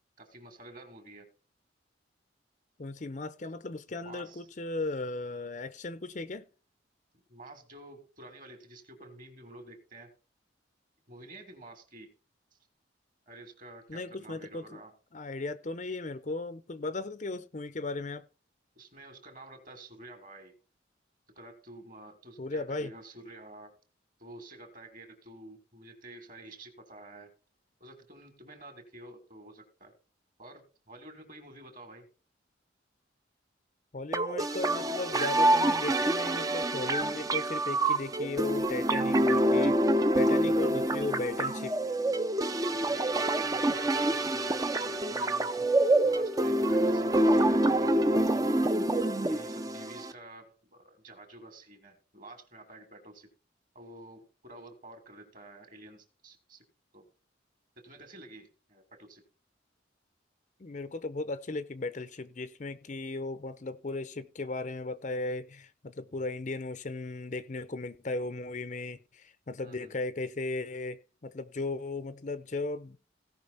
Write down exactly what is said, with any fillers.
काफी मसालेदार मूवी है। कौन सी मास? क्या मतलब उसके अंदर मास। कुछ एक्शन कुछ है क्या? मास जो पुरानी वाली थी, जिसके ऊपर मीम भी हम लोग देखते हैं। मूवी नहीं आई थी मास की। अरे उसका क्या नहीं, कुछ नाम है, मतलब कुछ रहा। आइडिया तो नहीं है मेरे को। कुछ बता सकते हो उस मूवी के बारे में आप? उसमें उसका नाम रहता है सूर्या भाई। तो कहता है, तू म- तू क्या सूर्या कर भाई? देगा सूर्या। तो वो उससे कहता है कि अरे तू, मुझे तेरी सारी हिस्ट्री पता है। हो सकता है तुम तुम्हें ना देखी हो, तो हो सकता है। और हॉलीवुड में कोई मूवी बताओ भाई। हॉलीवुड तो मतलब ज़्यादा तो मैं देखता नहीं, मतलब हॉलीवुड में तो सिर्फ एक ही देखी है, वो टाइटैनिक मूवी। टाइटैनिक और दूसरी वो बैटलशिप। टाइटैनिक तो मैंने देखा है, उसमें जो लास्ट में जो वाला सीन है ना, यही सब नेवीज का अ, जहाजों का सीन है। लास्ट में आता है बैटलशिप, और वो पूरा ओवर पावर कर देता है एलियंस शिप को। तो तुम्हें कैसी लगी बैटलशिप? मेरे को तो बहुत अच्छी लगी बैटलशिप, जिसमें कि वो मतलब पूरे शिप के बारे में बताया है। मतलब पूरा इंडियन ओशन देखने को मिलता है वो मूवी में। मतलब हम्म। देखा है कैसे, मतलब जो मतलब जब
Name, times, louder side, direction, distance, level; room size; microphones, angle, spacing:
voice 1, 0.2-1.3 3.9-4.5 7.3-10.1 11.1-12.1 12.5-12.6 13.3-14.9 18.7-20.6 21.3-23.7 24.2-27.3 27.8-29.9 30.4-32.1 40.4-40.7 42.7-45.6 46.0-48.5 49.2-53.3 53.7-56.6 56.9-57.0 57.8-59.2 69.6-70.0, right 1 dB, 45° right, 3.1 m, -50 dB
voice 2, 2.8-6.5 13.9-14.6 15.1-18.2 22.4-22.9 33.9-39.8 40.1-41.8 60.6-73.0, left 3 dB, 40° left, 0.6 m, -36 dB
sound 1, 34.1-50.1, right 1 dB, 20° right, 0.5 m, -26 dB
17.0 x 5.8 x 4.3 m
head